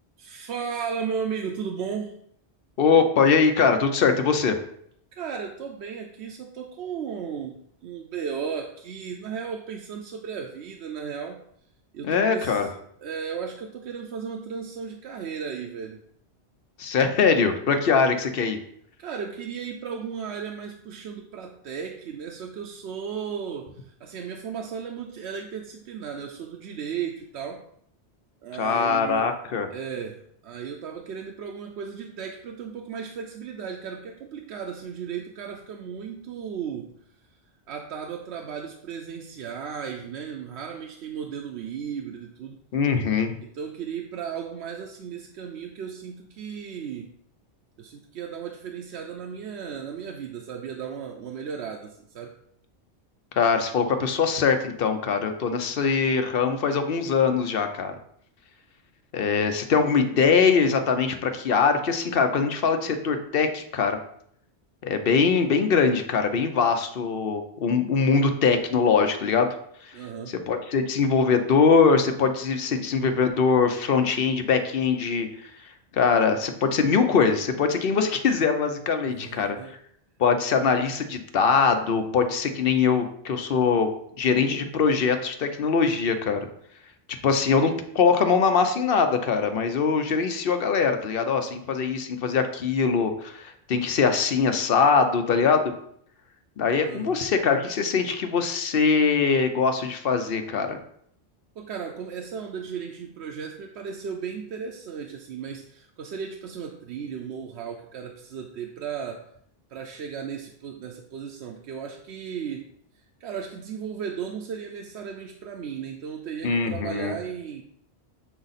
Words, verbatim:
Fala, meu amigo, tudo bom? Opa, e aí, cara? Tudo certo? E você? Cara, eu tô bem aqui, só tô com um B O aqui, na real, pensando sobre a vida, na real. Eu tô É, pens... cara. é, eu acho que eu tô querendo fazer uma transição de carreira aí, velho. Sério? Pra que área que você quer ir? Cara, eu queria ir pra alguma área mais puxando pra tech, né? Só que eu sou, assim, a minha formação ela é, multi... ela é interdisciplinar, né? Eu sou do direito e tal. Aí, Caraca. é, aí eu tava querendo ir pra alguma coisa de tech pra eu ter um pouco mais de flexibilidade, cara, porque é complicado, assim, o direito o cara fica muito atado a trabalhos presenciais, né? Raramente tem modelo híbrido e tudo. Uhum. Então eu queria ir pra algo mais assim nesse caminho que eu sinto que eu sinto que ia dar uma diferenciada na minha na minha vida, sabe? Ia dar uma, uma melhorada, assim, sabe? Cara, você falou com a pessoa certa, então, cara. Eu tô nesse ramo faz alguns anos já, cara. É, você tem alguma ideia exatamente pra que área? Porque, assim, cara, quando a gente fala de setor tech, cara, é bem, bem grande, cara, bem vasto o, o mundo tecnológico, tá ligado? Aham. Você pode ser desenvolvedor, você pode ser desenvolvedor front-end, back-end. Cara, você pode ser mil coisas, você pode ser quem você quiser, basicamente, cara. Pode ser analista de dado, pode ser que nem eu, que eu sou gerente de projetos de tecnologia, cara. Tipo assim, eu não coloco a mão na massa em nada, cara, mas eu gerencio a galera, tá ligado? Ó, você tem que fazer isso, tem que fazer aquilo, tem que ser assim, assado, tá ligado? Daí é com Aham. você, cara. O que você sente que você gosta de fazer, cara? Pô, cara, como- essa onda de gerente de projetos me pareceu bem interessante, assim, mas qual seria, tipo assim, uma trilha, um know-how que o cara precisa ter pra, pra chegar nesse, po- nessa posição? Porque eu acho que, cara, eu acho que desenvolvedor não seria necessariamente pra mim, né? Então eu teria que trabalhar Uhum. em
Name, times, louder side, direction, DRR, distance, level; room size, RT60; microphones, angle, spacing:
voice 1, 0.2-2.2 5.1-11.4 11.9-12.7 13.0-16.0 19.0-27.7 28.4-29.3 29.7-36.9 37.7-42.6 43.4-47.1 47.8-52.4 69.9-70.4 79.1-79.7 96.8-97.2 101.6-109.3 109.7-117.6, right 7 dB, 75° right, 2 dB, 0.9 m, -35 dB
voice 2, 2.8-4.6 12.0-12.7 16.8-18.6 28.6-29.7 42.7-43.3 53.3-57.9 59.1-64.0 64.8-69.5 70.5-75.3 75.9-79.6 80.2-83.9 84.2-86.5 87.2-95.7 96.6-100.8 116.4-117.1, left 5 dB, 60° left, 7 dB, 0.9 m, -22 dB
6.9 x 3.8 x 4.1 m, 0.67 s
omnidirectional pair, 1.1 m